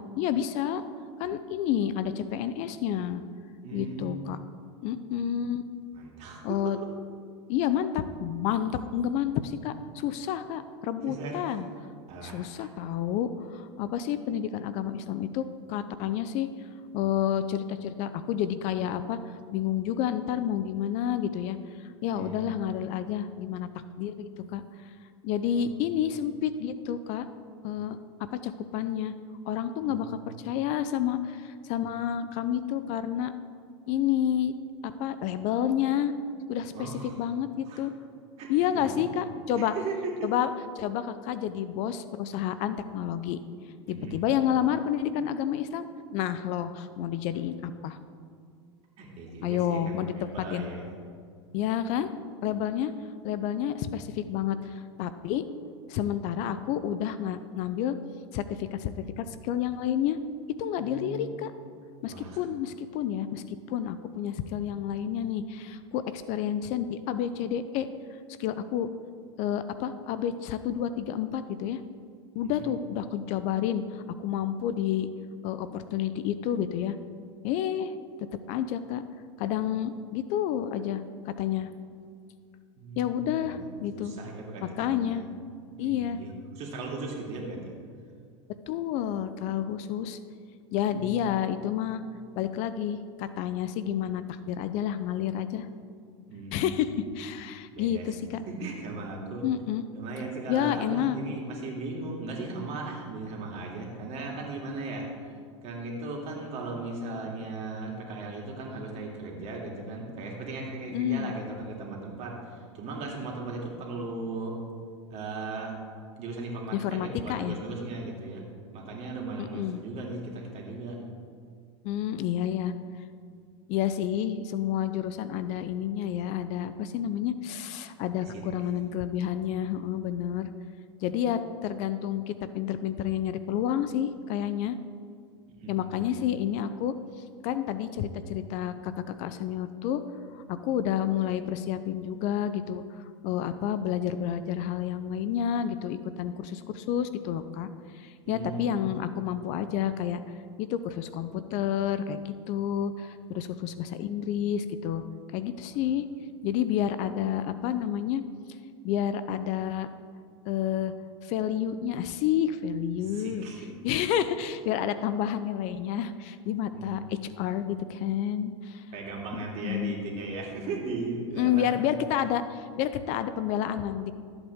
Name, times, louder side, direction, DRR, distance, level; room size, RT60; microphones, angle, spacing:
voice 1, 0.2-0.8 1.2-3.2 3.7-4.4 4.8-5.6 6.4-6.8 7.5-11.7 12.2-16.5 16.9-19.2 19.5-21.6 22.0-23.7 24.0-24.6 25.2-27.3 27.6-28.0 28.3-29.1 29.5-33.3 33.9-34.5 34.8-36.1 36.5-37.9 38.5-39.7 40.2-40.5 40.8-43.4 43.9-48.0 49.4-50.7 51.5-52.1 52.4-52.9 53.2-55.4 55.9-58.0 58.3-60.2 60.6-61.5 62.0-67.9 68.4-68.9 69.4-71.8 72.3-75.1 75.4-76.9 77.4-77.9 78.5-79.0 79.4-81.7 83.0-84.1 84.8-85.2 85.8-86.2 88.7-90.2 90.7-92.0 92.4-95.7 96.5-96.9 97.1-98.4 99.4-99.9 100.5-101.2 110.9-111.3 116.7-117.6 119.4-119.8 121.8-122.7 123.7-130.5 131.0-134.8 135.7-137.0 137.4-140.0 140.3-142.8 143.2-147.7 147.9-150.2 150.6-155.0 155.3-156.0 156.4-158.2 158.8-159.9 160.5-160.9 161.2-163.5 163.8-167.0 167.4-168.8 169.4-170.0 171.4-174.1, left 10 dB, 55° left, 12 dB, 0.6 m, -30 dB
voice 2, 3.6-4.4 5.9-6.9 11.1-11.4 12.1-12.7 22.1-22.4 29.8-30.1 36.7-37.2 37.6-37.8 38.4-39.1 39.6-40.3 43.9-44.2 49.0-50.8 60.8-61.5 62.0-62.4 72.4-72.7 82.8-85.3 85.7-87.7 90.9-91.2 96.3-96.9 97.7-99.5 99.9-105.3 105.6-114.6 115.1-115.8 116.2-118.5 118.7-121.0 128.2-128.6 135.5-136.3 148.2-148.9 155.8-155.9 162.9-163.6 166.7-166.9 168.9-172.0, right 3 dB, 45° right, -1 dB, 2.6 m, -37 dB
13.0 x 8.0 x 3.6 m, 2.1 s
hypercardioid pair, 100°, 15 cm